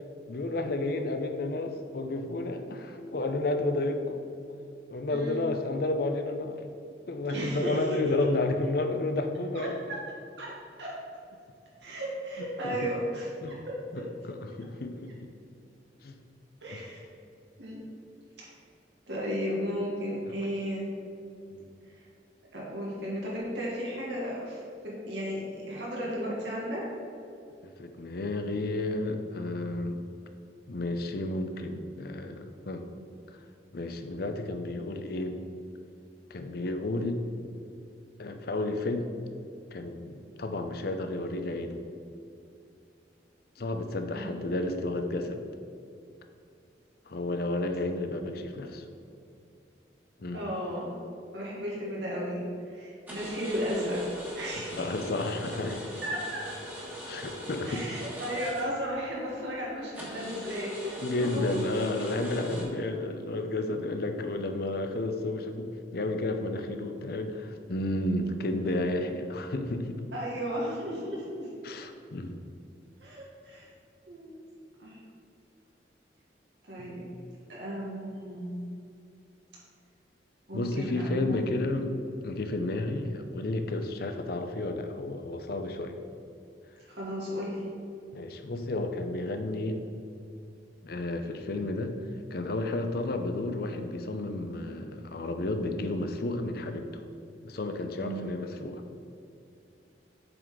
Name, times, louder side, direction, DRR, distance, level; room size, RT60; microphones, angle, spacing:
voice 1, 0.3-4.2 4.9-6.6 7.1-9.7 12.6-12.9 13.4-13.6 13.9-15.1 16.0-16.1 16.7-16.8 21.5-21.7 27.6-30.0 30.7-32.9 33.7-35.4 36.3-37.3 38.2-39.1 39.7-41.8 43.6-45.4 47.1-48.8 50.2-50.4 54.7-55.8 57.1-57.9 61.0-70.0 71.6-72.4 76.8-77.0 80.5-81.9 82.2-86.0 88.1-89.8 90.8-91.9 92.3-97.0 97.4-98.8, left 2 dB, 60° left, 7 dB, 0.6 m, -32 dB
voice 2, 7.3-8.0 9.5-9.7 10.4-10.5 10.8-11.0 11.8-13.3 13.7-14.0 16.6-17.0 17.6-17.8 18.4-18.5 19.1-20.9 22.0-22.1 22.5-26.9 44.1-44.4 50.3-50.9 51.3-54.0 54.3-54.9 56.0-56.5 57.7-61.5 70.1-71.5 73.0-73.7 74.1-74.3 74.8-75.0 76.6-77.0 77.5-78.5 80.5-81.5 86.9-87.7 98.0-98.3, equal, 85° right, -5 dB, 1.7 m, -34 dB
sound 1, 53.1-59.1 59.5-59.6 59.9-62.6, equal, 10° right, 1.5 m, -41 dB
7.7 x 4.1 x 4.8 m, 2.5 s
head